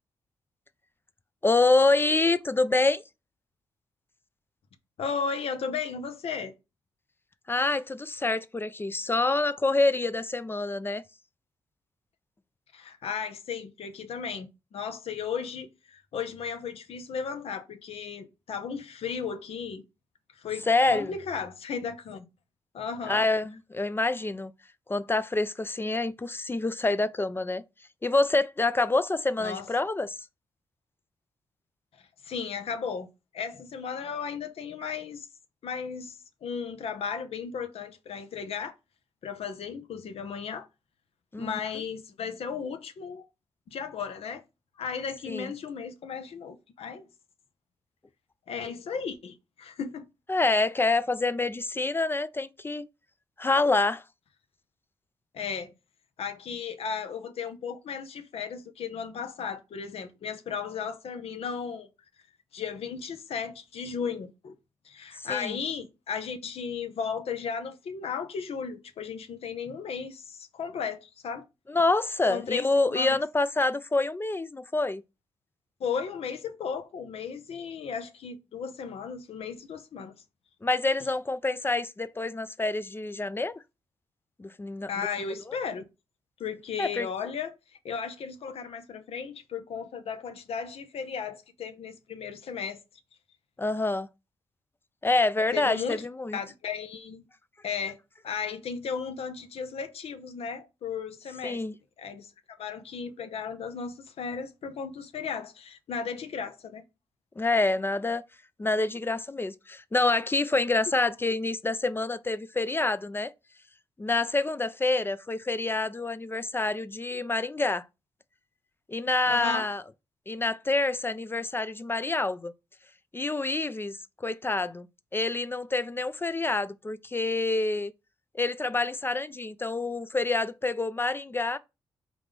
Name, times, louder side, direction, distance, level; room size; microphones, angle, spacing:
voice 1, 1.4-3.0 7.5-11.0 20.7-21.1 23.1-24.5 24.9-27.6 28.0-30.3 41.3-41.6 45.3-45.5 50.3-52.9 53.4-54.0 65.2-65.6 71.7-75.0 80.6-83.6 84.4-84.9 85.5-85.6 86.8-87.1 93.6-94.1 95.0-96.4 101.4-101.7 107.4-108.2 108.6-113.3 114.0-117.8 118.9-119.8 120.3-122.5 123.1-124.9 125.1-127.9 128.3-131.6, left 2 dB, 20° left, 0.4 m, -27 dB
voice 2, 5.0-6.5 12.7-19.8 20.4-22.3 22.7-23.3 29.4-29.7 32.2-33.1 33.3-35.3 35.6-38.8 39.2-40.7 41.4-43.3 43.7-44.4 44.8-47.1 48.5-50.1 55.3-55.7 56.2-61.9 62.5-64.5 64.9-71.4 72.3-73.2 75.8-80.1 84.9-85.8 86.4-87.6 87.8-92.8 95.5-96.0 96.3-97.3 97.6-98.0 98.2-101.6 102.0-106.8 119.3-119.7, left 6 dB, 70° left, 0.7 m, -35 dB
3.8 x 3.0 x 3.6 m
supercardioid pair, 50°, 10 cm